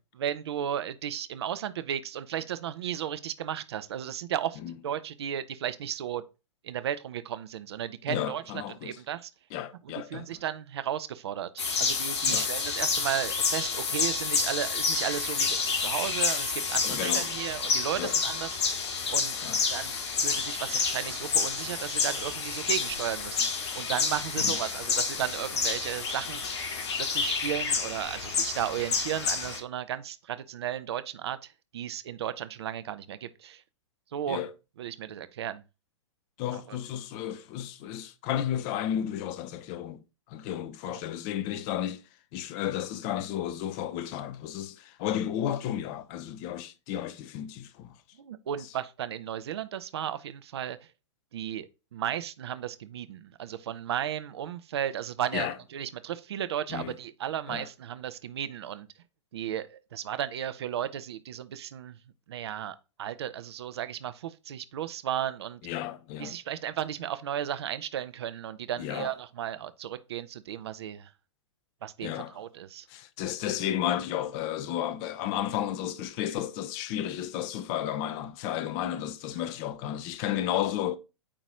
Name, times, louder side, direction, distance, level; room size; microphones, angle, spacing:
voice 1, 0.2-6.2 6.6-9.3 10.1-18.8 19.1-19.3 19.7-23.5 23.7-26.6 27.0-33.6 34.1-34.4 34.8-35.6 36.5-36.8 40.9-41.0 48.2-50.8 51.3-58.9 59.3-62.0 62.3-65.6 66.2-71.1 71.8-72.9, right 10 dB, 60° right, 0.8 m, -34 dB
voice 2, 8.1-9.0 9.5-10.4 12.3-12.5 16.8-17.3 18.0-18.2 19.4-19.6 24.4-24.6 34.3-34.5 36.4-42.0 42.3-47.9 55.3-55.5 56.7-57.0 57.5-57.7 65.6-66.3 68.8-69.1 72.0-72.4 72.9-81.0, left 11 dB, 35° left, 0.8 m, -33 dB
sound 1, 11.6-29.6, left 5 dB, 65° left, 2.3 m, -29 dB
8.8 x 3.0 x 5.0 m
figure-of-eight pair, 110°, 15 cm